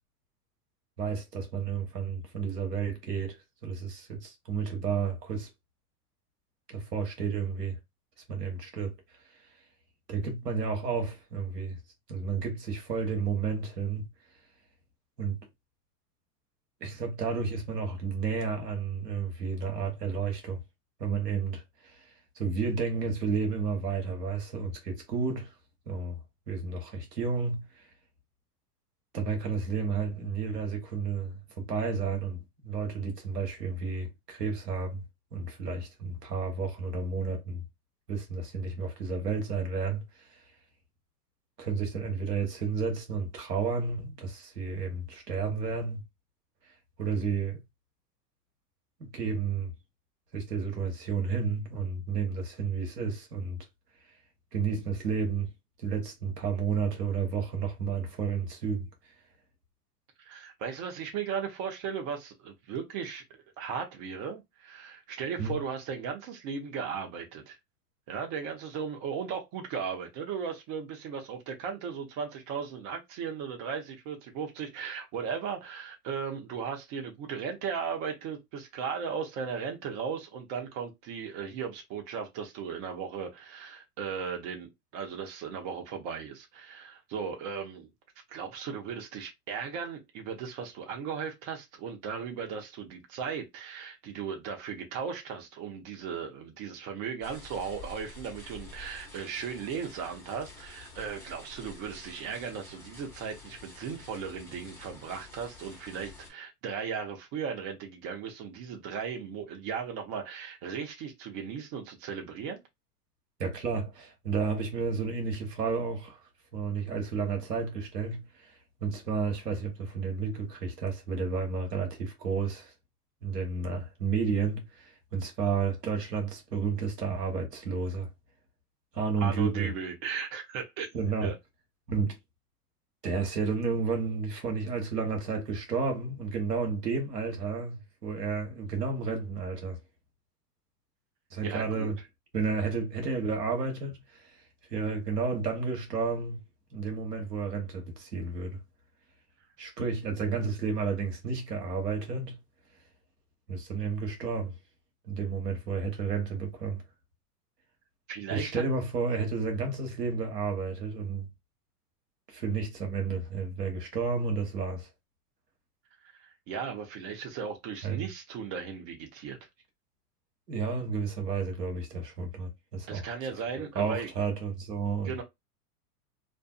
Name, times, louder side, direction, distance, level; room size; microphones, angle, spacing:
voice 1, 1.0-5.5 6.7-7.8 8.3-8.9 10.1-11.8 12.1-14.1 15.2-15.4 16.8-20.6 21.0-25.5 25.9-26.2 26.5-27.9 29.1-35.0 35.3-37.6 38.1-40.4 41.6-46.0 47.0-47.6 49.0-49.7 50.3-53.6 54.5-55.5 55.8-58.9 65.4-65.6 113.4-116.2 116.5-122.7 123.2-128.1 128.9-129.7 130.9-131.3 131.9-132.2 133.0-139.8 141.3-142.0 142.3-144.4 144.7-146.4 146.7-148.6 149.6-152.4 153.5-154.5 155.1-156.8 158.3-161.3 162.3-164.9 167.8-168.0 170.5-173.1 173.6-175.1, right 5 dB, 90° right, 1.1 m, -31 dB
voice 2, 60.3-63.2 63.6-67.6 68.1-87.9 88.3-112.6 129.2-130.9 131.2-131.3 141.4-141.9 158.1-158.6 166.1-169.4 172.9-174.1 175.0-175.2, right 6 dB, 40° right, 0.9 m, -37 dB
sound 1, 97.2-106.3, left 3 dB, 5° left, 1.1 m, -49 dB
2.5 x 2.4 x 2.3 m
hypercardioid pair, 105°, 47 cm